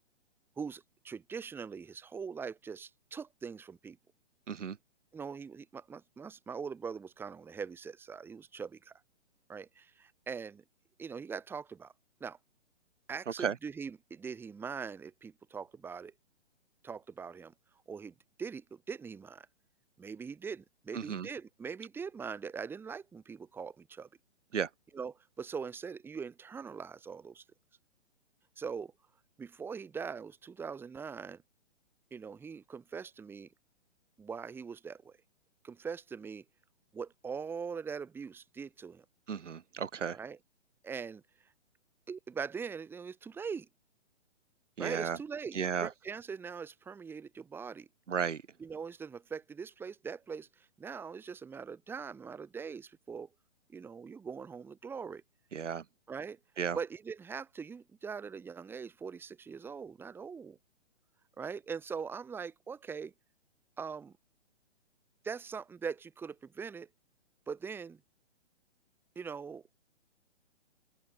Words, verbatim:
who's traditionally his whole life just took things from people. Mm-hmm. You know, he, he my, my my my older brother was kind of on the heavy set side. He was a chubby guy, right? And you know, he got talked about. Now, actually, okay. did he did he mind if people talked about it, talked about him, or he did he didn't he mind? Maybe he didn't. Maybe mm-hmm. he did. Maybe he did mind that. I didn't like when people called me chubby. Yeah. You know, but so instead you internalize all those things. So before he died, it was two thousand nine, you know, he confessed to me why he was that way. Confessed to me what all of that abuse did to him. Mm-hmm. Okay. Right? And by then, it, it was too late. Right? Yeah. It's too late. Yeah. Cancer now has permeated your body. Right. You know, it's just affected this place, that place. Now it's just a matter of time, a matter of days before, you know, you're going home to glory. Yeah. Right? Yeah. But you didn't have to. You died at a young age, forty-six years old, not old. Right? And so I'm like, okay, um, that's something that you could have prevented, but then, you know,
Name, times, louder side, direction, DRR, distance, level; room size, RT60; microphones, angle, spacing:
voice 1, 0.6-4.0 5.1-8.9 9.5-10.6 11.0-11.9 12.2-12.4 13.1-16.1 16.8-17.5 17.9-19.5 20.0-24.1 24.9-27.4 28.6-28.9 29.4-31.4 32.1-33.5 34.2-35.1 35.6-36.4 36.9-39.0 40.1-40.4 40.8-41.2 42.1-43.7 44.8-47.9 48.6-53.3 53.7-55.2 56.1-56.4 56.7-60.6 61.4-63.1 63.8-64.1 65.2-66.9 67.5-68.0 69.1-69.6, right 6 dB, 5° right, 1.0 m, -42 dB
voice 2, 20.9-21.3 24.5-24.7 39.3-40.2 44.8-45.2 45.5-45.9 48.1-48.4 55.5-55.8 56.6-56.8, right 7 dB, 90° right, 0.8 m, -33 dB
open air
figure-of-eight pair, 135°, 35 cm